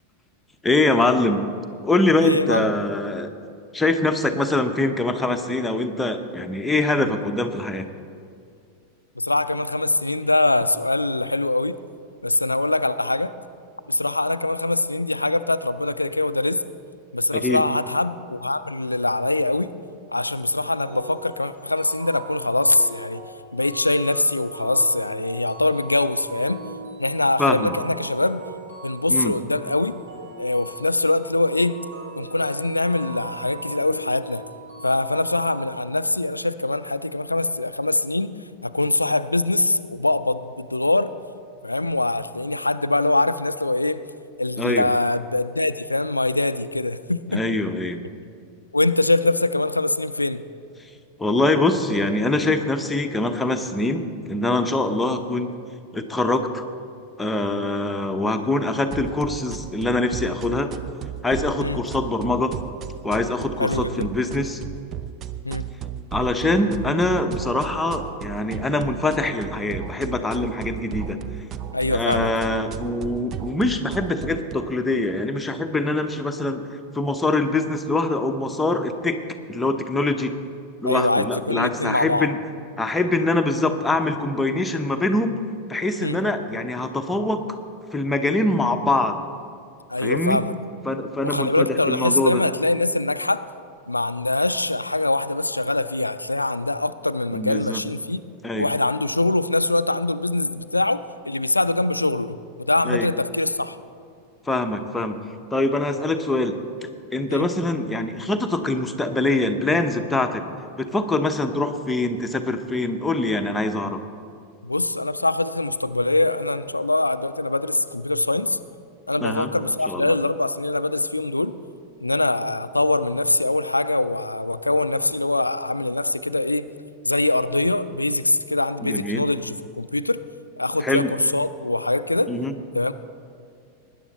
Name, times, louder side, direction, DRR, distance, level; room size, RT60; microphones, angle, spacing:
voice 1, 0.6-1.5 1.8-3.3 3.7-7.9 17.3-17.6 27.4-27.7 29.1-29.3 44.6-44.9 47.3-48.0 51.2-55.5 55.9-56.6 57.2-60.7 61.2-62.6 63.0-64.6 66.1-71.2 71.9-76.7 76.9-79.2 79.5-80.4 80.8-82.4 82.8-85.4 85.7-87.6 87.9-89.2 90.0-90.4 90.9-92.4 97.3-97.8 98.4-98.7 102.8-103.1 104.5-105.2 105.5-106.6 107.1-110.4 110.8-114.0 119.2-119.5 119.9-120.1 128.8-129.2 130.8-131.1 132.3-132.5, left 2 dB, 10° left, 6 dB, 0.9 m, -23 dB
voice 2, 2.2-2.7 9.2-11.7 12.2-13.3 13.9-16.6 17.1-19.7 20.1-23.2 23.5-26.6 27.0-28.4 28.8-30.0 30.4-31.8 32.1-34.4 34.8-38.3 38.6-41.1 41.6-44.0 44.4-47.4 48.7-50.4 61.6-61.8 63.6-64.1 65.4-65.7 71.7-72.3 80.8-82.3 86.0-86.2 89.9-90.5 91.2-93.4 93.9-98.2 98.6-103.8 107.3-107.5 114.6-118.6 119.1-121.6 122.0-126.7 127.1-130.2 130.6-132.3 132.7-132.9, left 2 dB, 85° left, 14 dB, 0.4 m, -23 dB
sound 1, 20.8-35.6, right 3 dB, 70° right, 3.5 m, -40 dB
sound 2, 58.9-74.5, right 9 dB, 30° right, 0.6 m, -35 dB
20.0 x 9.8 x 4.1 m, 2.3 s
figure-of-eight pair, 90°, 0 cm